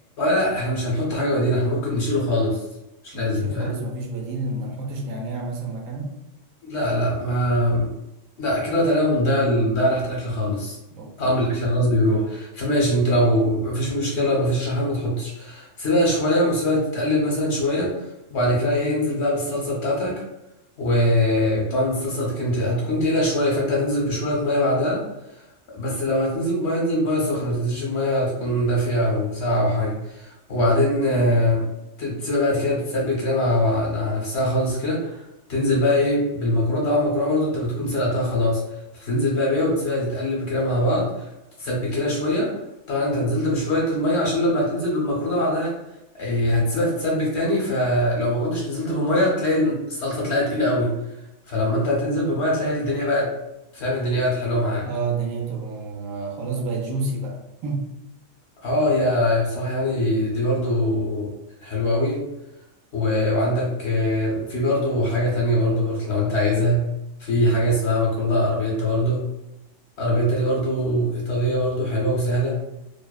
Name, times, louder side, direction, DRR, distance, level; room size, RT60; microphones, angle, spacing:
voice 1, 0.2-2.6 3.0-3.8 6.6-7.9 8.4-10.8 11.2-17.9 18.3-20.2 20.8-25.0 25.7-31.7 32.0-35.2 35.5-38.6 38.9-41.1 41.6-42.5 42.9-45.7 46.2-50.9 51.5-53.3 53.7-54.9 58.6-61.3 61.6-62.2 62.9-66.8 67.2-69.2 70.0-72.6, left 1 dB, 60° left, -3 dB, 1.0 m, -22 dB
voice 2, 3.1-6.1 10.9-11.4 54.8-57.9, right 3 dB, 85° right, 1 dB, 1.0 m, -30 dB
2.6 x 2.1 x 2.3 m, 0.92 s
omnidirectional pair, 1.3 m